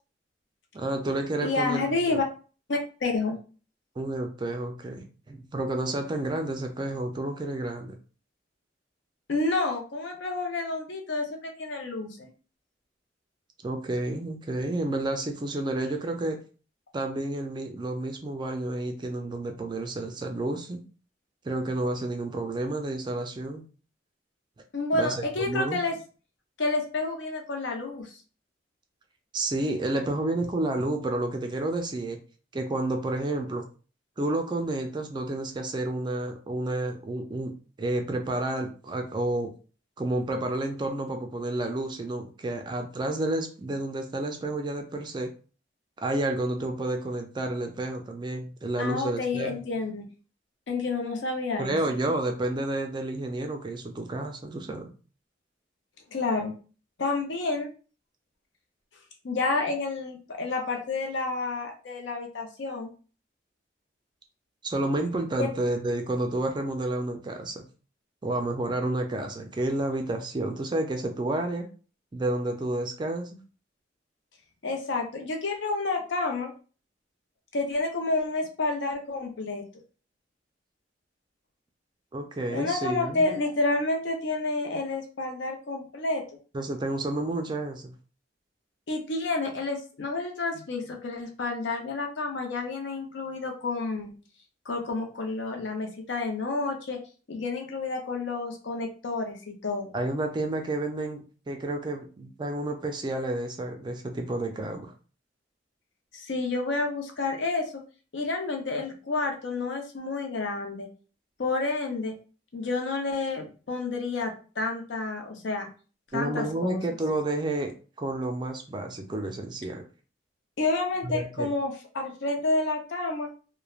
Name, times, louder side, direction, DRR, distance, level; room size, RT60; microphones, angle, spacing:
voice 1, 0.7-2.2 4.0-8.0 13.6-16.4 16.9-20.8 21.4-23.6 24.9-25.8 29.3-32.2 32.5-33.6 34.2-39.5 40.0-45.3 46.0-49.6 51.6-54.9 64.6-67.7 68.2-71.7 72.1-73.4 82.1-83.3 86.5-87.9 99.9-104.9 116.1-119.8 121.0-121.5, right 2 dB, 25° right, 4 dB, 0.4 m, -30 dB
voice 2, 1.4-2.2 2.7-3.4 9.3-12.3 24.7-26.0 26.6-28.2 48.8-50.0 50.7-51.8 56.1-56.5 57.0-57.7 59.2-62.9 65.4-65.5 74.6-76.5 77.5-79.6 82.5-86.2 88.9-94.1 94.7-97.0 97.3-99.9 106.1-107.7 108.1-110.9 111.4-112.2 112.5-115.7 116.1-116.8 120.6-123.3, left 3 dB, 75° left, 3 dB, 0.6 m, -29 dB
3.1 x 2.1 x 2.3 m, 0.37 s
head